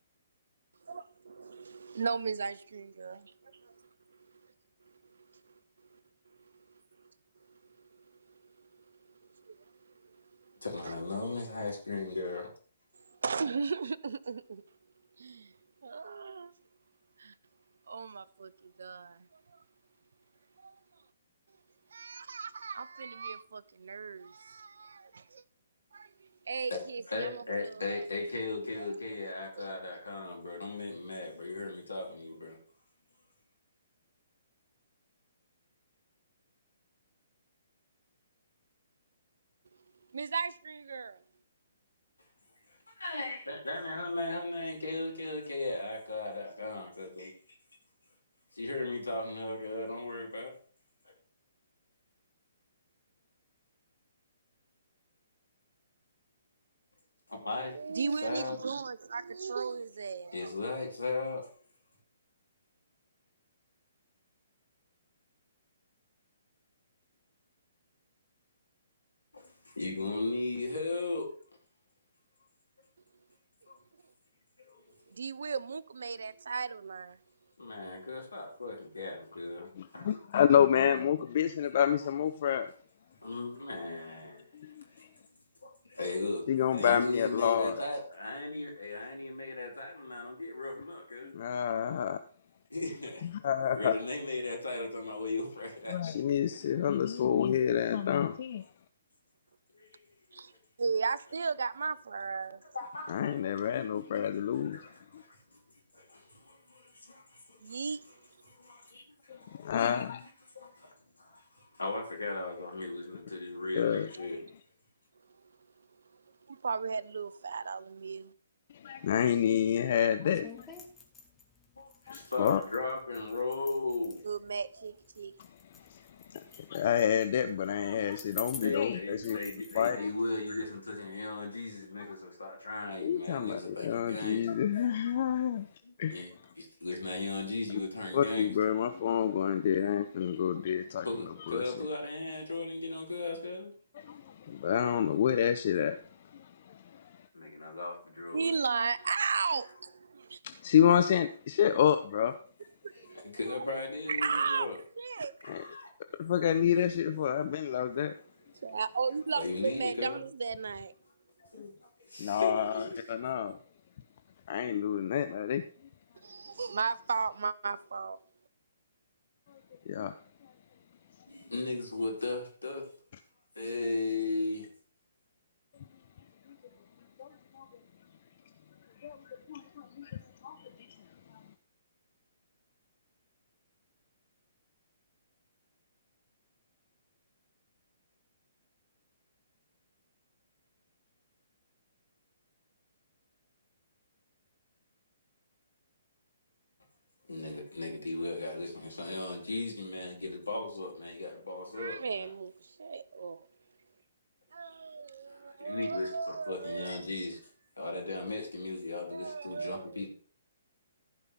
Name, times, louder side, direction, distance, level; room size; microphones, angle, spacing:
voice 1, 0.9-3.7 9.4-9.6 10.0-10.1 10.9-11.0 13.2-14.6 15.2-15.5 15.8-16.5 17.2-17.3 17.9-19.3 20.6-20.8 21.9-25.4 25.9-26.1 26.5-28.1 28.8-28.9 29.2-29.7 40.1-41.2 57.7-60.5 75.1-77.2 100.3-100.5 100.8-102.6 107.6-108.0 113.8-114.0 116.5-118.3 124.2-125.3 148.3-150.4 152.8-153.2 153.5-153.6 154.1-154.7 155.0-155.3 158.6-160.9 166.2-168.2 201.7-203.4 204.5-206.9 209.1-210.0, right 5 dB, 65° right, 0.6 m, -35 dB
voice 2, 10.6-12.5 26.7-26.8 27.1-32.6 43.0-47.3 48.5-50.5 57.3-57.8 58.2-58.6 60.3-61.5 69.3-71.3 73.7-73.8 74.6-74.9 77.6-80.2 83.2-84.5 84.9-85.0 85.6-91.3 92.7-93.3 93.7-96.1 99.7-100.0 100.3-100.6 102.7-103.5 104.7-105.4 105.9-107.8 108.4-109.0 109.3-109.7 110.5-114.4 121.8-124.2 128.6-134.5 135.8-136.3 136.6-138.5 141.0-143.7 147.3-148.5 152.9-154.8 155.4-155.9 159.3-160.2 161.5-161.7 162.0-163.0 171.3-172.9 173.5-174.7 197.3-202.3 205.3-207.4 207.8-210.1, left 2 dB, 80° left, 4.4 m, -37 dB
voice 3, 79.8-82.7 84.5-84.8 86.5-87.8 91.2-92.2 93.2-93.9 95.9-98.6 103.1-104.9 105.1-105.2 109.3-110.2 113.7-114.1 118.8-120.7 122.1-122.6 125.7-129.4 129.7-130.1 133.0-135.7 136.0-136.2 138.1-141.1 141.4-141.7 143.9-146.0 146.3-147.2 150.4-152.3 155.5-155.6 156.2-158.1 162.2-163.6 164.5-165.6 169.9-170.1 177.2-177.3 177.5-177.7 179.0-180.7 181.3-181.4, left 9 dB, 45° left, 0.7 m, -29 dB
sound 1, 120.3-129.9, left 5 dB, 10° left, 1.8 m, -49 dB
15.0 x 5.5 x 5.9 m
figure-of-eight pair, 130°, 0 cm